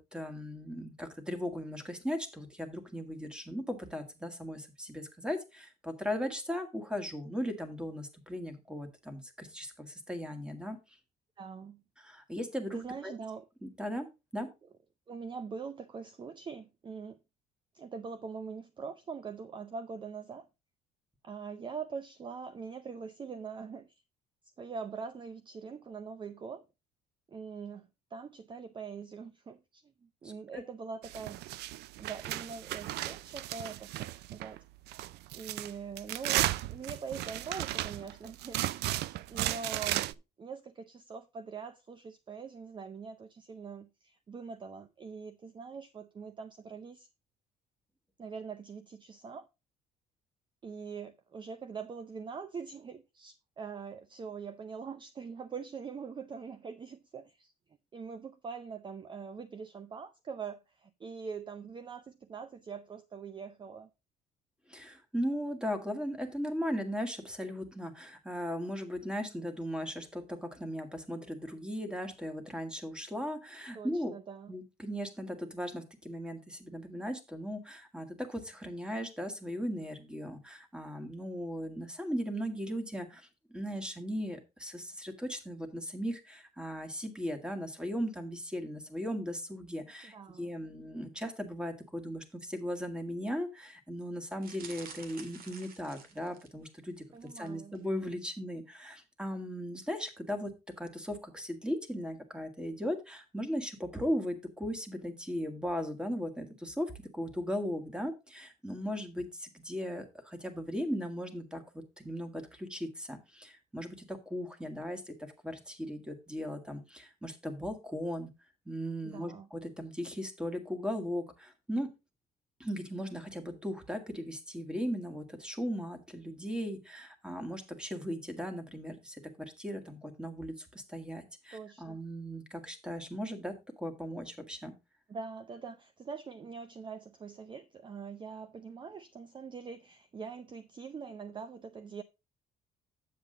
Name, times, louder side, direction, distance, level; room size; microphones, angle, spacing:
voice 1, 0.0-10.8 12.0-13.1 13.6-14.1 14.3-14.5 30.2-30.3 64.7-74.1 74.5-97.0 97.3-100.5 100.8-111.6 112.0-118.3 118.7-121.9 122.6-134.7, equal, 5° right, 1.8 m, -37 dB
voice 2, 11.4-11.8 12.7-13.5 15.1-17.2 17.7-20.5 21.2-24.0 24.6-26.6 27.3-31.4 32.0-34.6 35.3-38.9 39.3-47.1 48.2-49.5 50.6-57.5 57.9-63.9 73.7-74.5 90.0-90.5 97.1-97.8 119.0-119.5 131.5-132.0 135.1-142.0, right 5 dB, 30° right, 0.6 m, -43 dB
sound 1, 31.0-34.6 34.9-40.1, right 15 dB, 75° right, 0.4 m, -35 dB
sound 2, 94.4-96.7 97.2-97.5 97.8-97.9, right 5 dB, 60° right, 1.9 m, -49 dB
8.6 x 7.4 x 3.8 m
cardioid pair, 110°, 17 cm